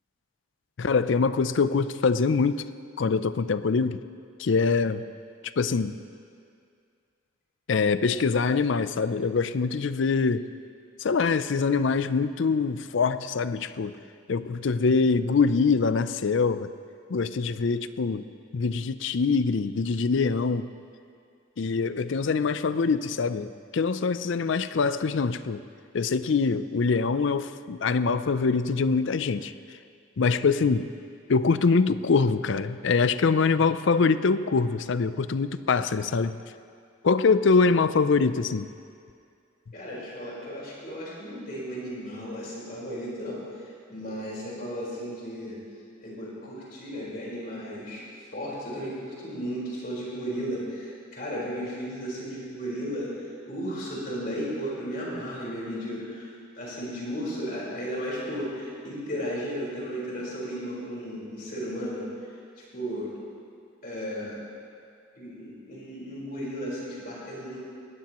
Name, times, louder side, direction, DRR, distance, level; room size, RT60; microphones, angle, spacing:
voice 1, 0.8-2.6 3.0-4.0 4.4-5.0 5.6-5.9 7.7-10.4 11.0-13.9 14.3-16.7 17.1-18.2 18.5-20.7 21.6-25.6 25.9-29.5 30.2-30.9 31.3-36.4 37.0-38.7, left 4 dB, 65° left, 13 dB, 0.5 m, -24 dB
voice 2, 39.7-45.6 46.0-48.0 48.3-62.3 62.7-63.1 63.8-64.4 65.2-67.6, equal, 45° left, -6 dB, 4.4 m, -34 dB
19.5 x 17.0 x 3.0 m, 2.3 s
head